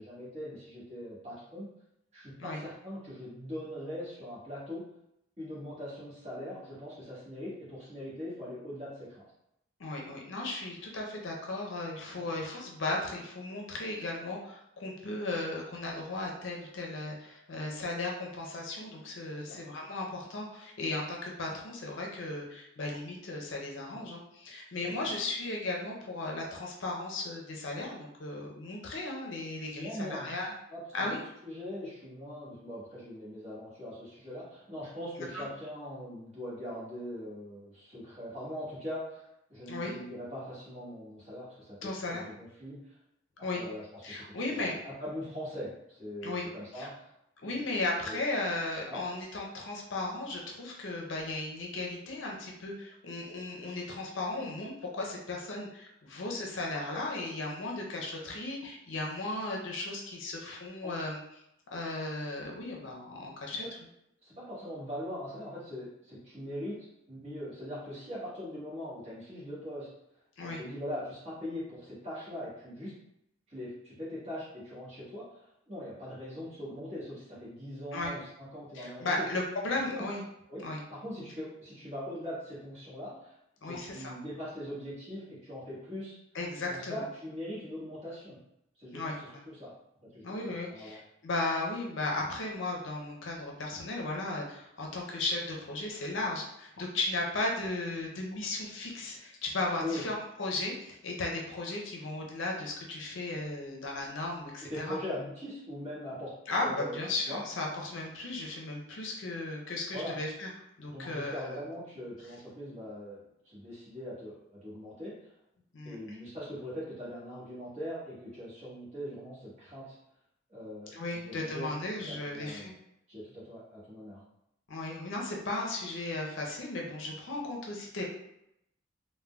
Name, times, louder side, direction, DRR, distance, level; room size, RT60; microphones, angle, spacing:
voice 1, 0.0-1.7 2.1-4.8 5.4-9.2 12.1-12.3 19.3-19.6 23.9-24.1 24.8-25.3 29.7-30.3 30.7-39.2 39.5-42.9 43.5-47.1 48.0-48.2 48.9-49.0 60.8-60.9 64.2-66.8 67.1-69.9 70.4-72.9 73.5-79.3 79.7-80.0 80.5-80.6 80.9-83.3 83.6-86.2 86.7-88.4 88.8-89.7 90.0-91.0 99.8-100.1 104.6-107.4 109.9-110.2 110.9-115.3 115.8-119.9 120.5-120.9 121.2-121.7 122.1-122.7 123.1-124.2, equal, 30° right, -9 dB, 1.2 m, -41 dB
voice 2, 9.8-30.5 30.9-31.2 35.3-35.5 39.7-39.9 41.8-42.3 43.4-43.6 44.0-44.7 46.2-46.5 46.7-46.9 47.4-61.2 61.7-63.7 70.4-70.6 77.9-78.1 78.7-80.2 80.6-80.8 83.6-84.1 86.3-87.0 88.9-89.2 90.2-105.0 106.5-110.5 110.8-111.6 115.7-116.2 120.9-122.7 124.7-128.1, left 2 dB, 65° left, -1 dB, 0.5 m, -36 dB
3.5 x 2.2 x 2.2 m, 0.80 s
head